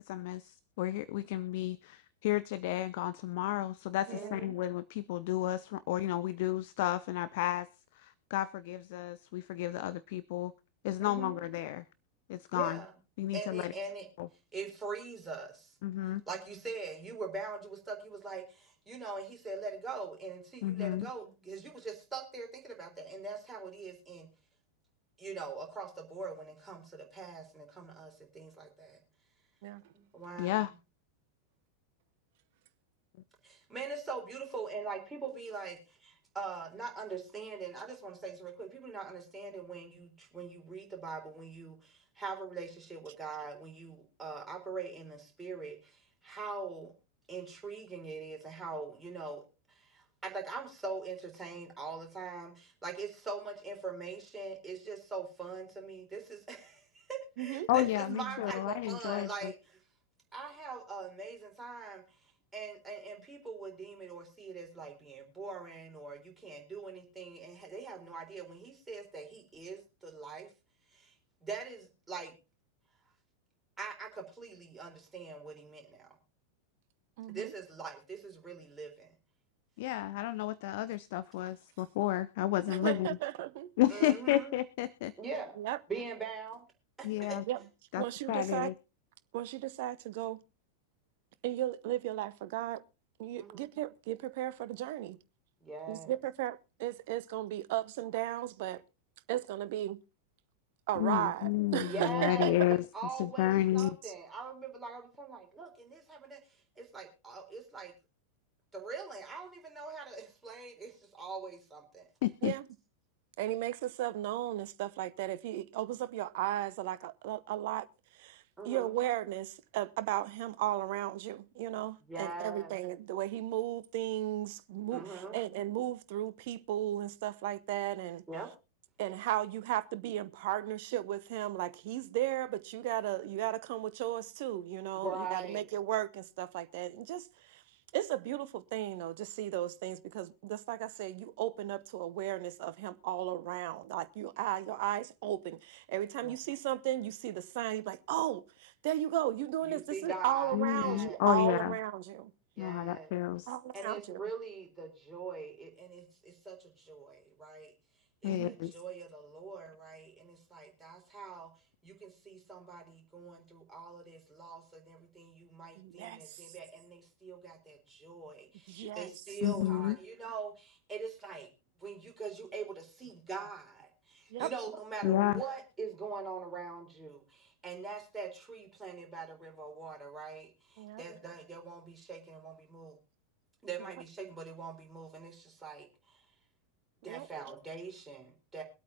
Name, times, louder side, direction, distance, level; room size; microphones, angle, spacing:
voice 1, 0.1-7.7 8.0-10.5 10.8-11.8 12.3-12.8 13.2-13.7 14.2-14.3 15.8-16.2 20.6-21.1 30.4-30.7 57.7-59.5 79.8-83.1 83.8-85.1 87.0-87.4 87.9-88.7 101.0-102.8 103.2-104.0 112.2-112.5 150.5-151.8 152.6-153.5 158.2-158.7 169.4-170.0 175.0-175.4, left 15 dB, 50° left, 0.6 m, -32 dB
voice 2, 4.1-4.5 11.0-11.4 12.5-12.9 13.3-14.1 14.5-15.8 16.3-24.3 25.2-29.0 29.9-30.7 33.4-46.9 47.3-49.4 49.7-59.8 60.3-62.0 62.5-70.5 70.9-71.1 71.4-72.3 73.8-76.1 77.3-79.1 82.7-83.1 83.9-84.5 85.2-85.6 85.9-86.7 87.0-87.4 93.4-93.7 95.6-96.1 101.8-106.4 106.8-107.9 108.7-112.0 118.6-119.0 122.0-122.7 124.9-125.4 128.3-128.5 135.0-135.6 146.2-146.4 149.6-151.2 152.6-153.1 153.7-157.7 158.2-161.5 161.8-171.5 171.8-183.0 183.6-186.2 187.0-188.6, right 4 dB, 15° right, 4.0 m, -43 dB
voice 3, 57.4-57.7 58.1-58.4 77.2-77.5 82.7-83.7 85.6-85.8 87.5-87.6 88.0-88.7 89.3-90.4 91.4-92.8 93.2-95.2 95.9-98.8 99.3-100.0 100.9-102.7 112.4-112.6 113.4-117.9 118.2-128.2 129.0-137.6 137.9-152.3 153.5-154.2 158.3-158.6 165.8-166.4 168.7-169.1 174.3-174.5 180.8-181.0 183.8-183.9 187.0-187.3, right 14 dB, 50° right, 0.8 m, -35 dB
23.5 x 8.5 x 2.8 m
figure-of-eight pair, 90°, 0 cm